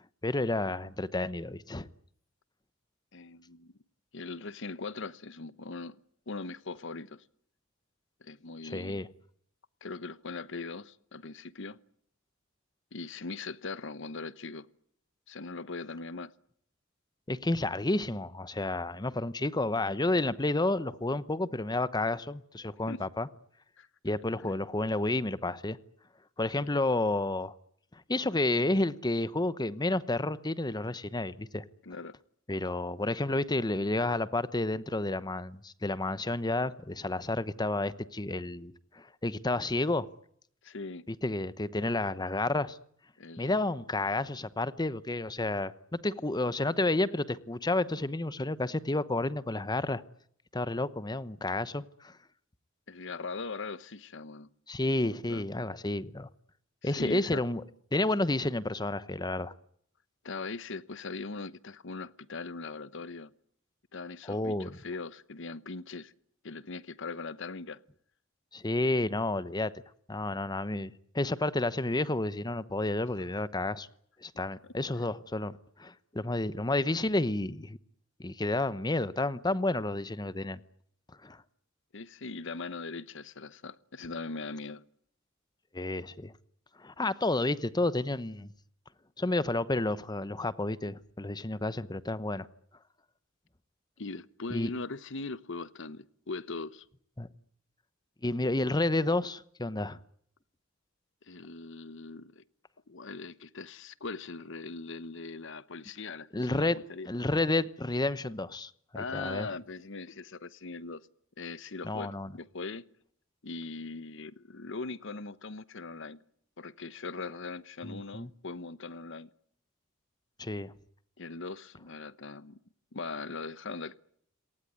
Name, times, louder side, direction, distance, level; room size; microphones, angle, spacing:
voice 1, 0.2-1.9 8.6-9.1 17.3-23.3 24.0-25.8 26.4-27.5 28.1-31.6 32.5-40.1 41.1-42.8 43.4-45.7 46.0-50.0 50.5-52.1 54.7-56.3 56.8-57.6 57.9-59.5 64.3-64.7 68.5-69.7 70.1-73.9 74.2-77.8 78.2-80.6 81.2-81.4 85.7-86.3 86.8-88.5 89.2-92.5 94.5-94.7 97.2-97.3 98.2-100.0 106.3-106.8 107.1-109.5 111.8-112.3 117.8-118.3 120.4-120.7, left 2 dB, 20° left, 1.0 m, -30 dB
voice 2, 3.1-3.7 4.1-6.0 6.3-7.2 8.2-9.0 9.8-11.8 12.9-14.7 15.3-16.3 22.9-23.0 23.8-23.9 24.4-24.5 31.8-32.2 40.6-41.0 43.2-43.6 52.9-54.5 55.0-55.4 56.8-57.4 60.2-63.3 63.9-66.1 66.4-67.8 81.9-84.8 94.0-96.9 101.2-102.4 102.9-107.1 108.9-111.1 111.4-112.8 113.4-116.2 116.6-119.3 121.2-122.6 122.9-124.0, left 3 dB, 65° left, 1.0 m, -40 dB
27.0 x 19.0 x 9.5 m
head